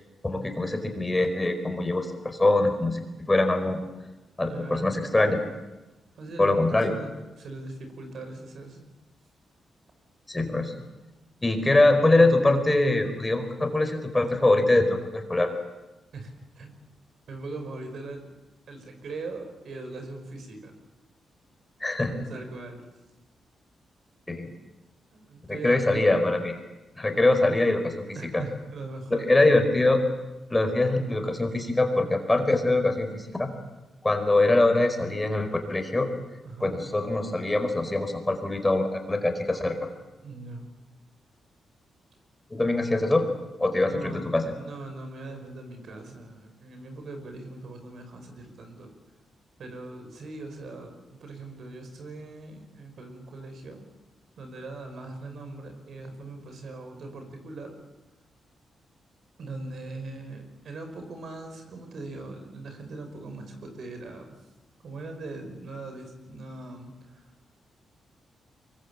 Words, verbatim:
como que con esa timidez de cómo llevo a estas personas, como si fueran algo, algo- personas extrañas. Así es, Todo lo como que se, contrario. se les dificulta a veces eso. Sí, pues. ¿Y qué era, cuál era tu parte, digamos, cuál ha sido tu parte favorita de tu época escolar? Mi época favorita era el recreo y educación física. Tal cual. Sí. Recreo y Tuyo, salida para mí. Recreo, salida y educación física. lo Lo que mejor. era divertido los días de educación física porque aparte de hacer educación física, cuando era la hora de salida en el colegio, pues Ajá. nosotros nos salíamos y nos íbamos a jugar fulbito a una a una canchita cerca. Ya. ¿Tú también hacías eso? ¿O te ibas enfrente de tu No, casa? no, no, me voy a defender en mi casa. En mi época de colegio mis papás no me dejaban salir tanto. Pero sí, o sea, por ejemplo, yo estuve en un colegio donde era más renombre y después me pasé a otro particular donde era un poco más, ¿cómo te digo? La gente era un poco más chocotera. Como eran de, no, era dis- no,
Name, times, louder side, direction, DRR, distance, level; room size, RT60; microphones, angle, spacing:
voice 1, 0.2-3.0 3.3-3.8 4.4-5.4 6.4-6.9 10.3-10.7 11.4-15.5 21.8-22.3 24.3-24.5 25.5-26.6 27.0-28.4 29.1-30.0 30.5-33.5 34.0-36.1 36.6-39.7 42.5-43.2 43.6-44.5, left 2 dB, 20° left, 6 dB, 4.7 m, -23 dB
voice 2, 4.5-5.4 6.2-7.1 7.4-8.9 16.1-16.8 17.3-18.3 18.7-20.7 21.8-22.8 25.1-25.8 28.1-29.5 36.4-36.8 40.2-40.7 43.8-48.9 49.6-53.8 54.4-57.7 59.4-64.4 64.8-67.2, right 2 dB, 65° right, 6 dB, 5.7 m, -40 dB
23.5 x 22.5 x 8.7 m, 1.1 s
cardioid pair, 75°, 0 cm